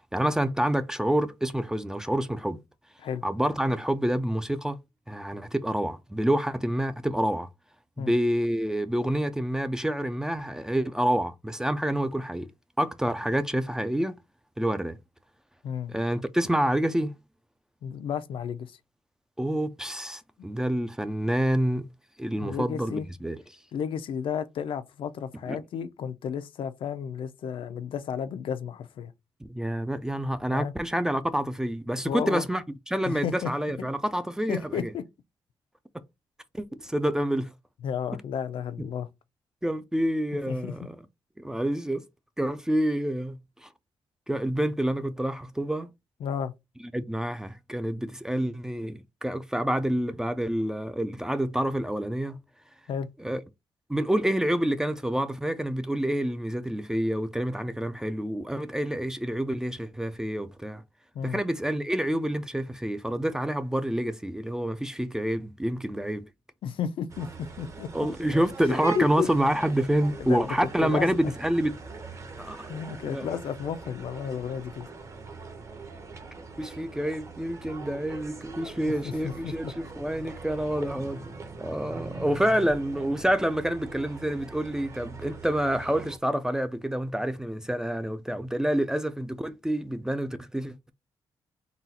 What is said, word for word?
يعني مثلا انت عندك شعور اسمه الحزن او شعور اسمه الحب، حلو. عبرت عن الحب ده بموسيقى، يعني هتبقى روعة، بلوحة ما هتبقى روعة، ب... مم. بأغنية ما، بشعر ما هيبقى روعة. بس أهم حاجة إن هو يكون حقيقي. أكتر حاجات شايفها حقيقية اللي هو الراب. مم. آه، أنت بتسمع ليجاسي؟ بسمع ليجاسي. أوبس، ده الفنان المفضل ليجاسي بالنسبة لي. ليجاسي ده طلع في فترة في حياتي كنت لسه فاهم، لسه متداس عليها بالجزمة حرفيا. يا ب... يا نهار، أنا ما فاهم. كانش عندي علاقات عاطفية بس كنت والله. بسمع له عشان لما يتداس عليا في علاقات عاطفية أبقى جاي. تصدق أمل. يا لا اله الا الله. كان في آه، معلش يا اسطى، كان في آه، كان البنت اللي انا كنت رايح اخطبها، اه. قاعد معاها كانت بتسالني ك- فبعد ال... بعد ال... ال- عادة التعارف الاولانيه، حلو. آه، بنقول ايه العيوب اللي كانت في بعض، فهي كانت بتقول لي ايه الميزات اللي فيا، واتكلمت عني كلام حلو، وقامت قايله ايش العيوب اللي هي شايفاها فيا وبتاع. مم. فكانت بتسالني ايه العيوب اللي انت شايفها فيا، فرديت عليها ببر الليجاسي اللي هو مفيش فيك عيب، يمكن ده عيب. والله شفت الحوار كان واصل معايا لحد فين، ده انت وحتى كنت لما كانت لازقة. بتسالني بت... كانت آه، لازقة في مخك بأمانة الأغنية دي كده. مفيش فيك عيب، يمكن ده عيبك، مفيش فيها شيء مش هتشوف عينك انا واضح واضح. اه وفعلا، وساعة لما كانت بتكلمني تاني بتقول لي طب انت ما حاولتش تتعرف عليها قبل كده وانت عارفني من سنة يعني وبتاع، قلت لها للاسف انت كنت بتباني وتختفي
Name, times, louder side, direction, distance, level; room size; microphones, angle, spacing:
voice 1, 0.1-2.6 3.2-4.8 5.1-7.5 8.0-12.5 12.8-14.1 14.6-15.0 15.9-17.1 19.4-21.8 22.2-23.4 25.5-25.6 29.4-34.9 36.5-37.5 39.6-41.0 41.4-42.0 42.4-43.4 43.6-43.7 44.3-45.9 46.9-52.4 53.2-53.4 53.9-60.8 61.2-66.3 67.9-71.7 72.4-72.6 73.0-73.4 76.6-81.3 81.6-90.8, right 1 dB, 5° right, 0.4 m, -28 dB
voice 2, 15.6-15.9 17.8-18.7 22.3-23.1 23.7-29.1 30.5-30.7 32.0-32.4 33.0-33.5 33.8-33.9 34.5-35.0 37.8-39.1 40.5-40.7 46.2-46.5 52.9-53.1 61.1-61.4 66.6-67.3 67.6-67.9 68.7-69.3 70.2-71.3 72.7-74.9 79.2-79.7, left 7 dB, 70° left, 0.5 m, -32 dB
sound 1, 67.1-86.2, right 4 dB, 35° right, 0.8 m, -42 dB
3.9 x 2.3 x 4.1 m
wide cardioid pair, 140°, 9 cm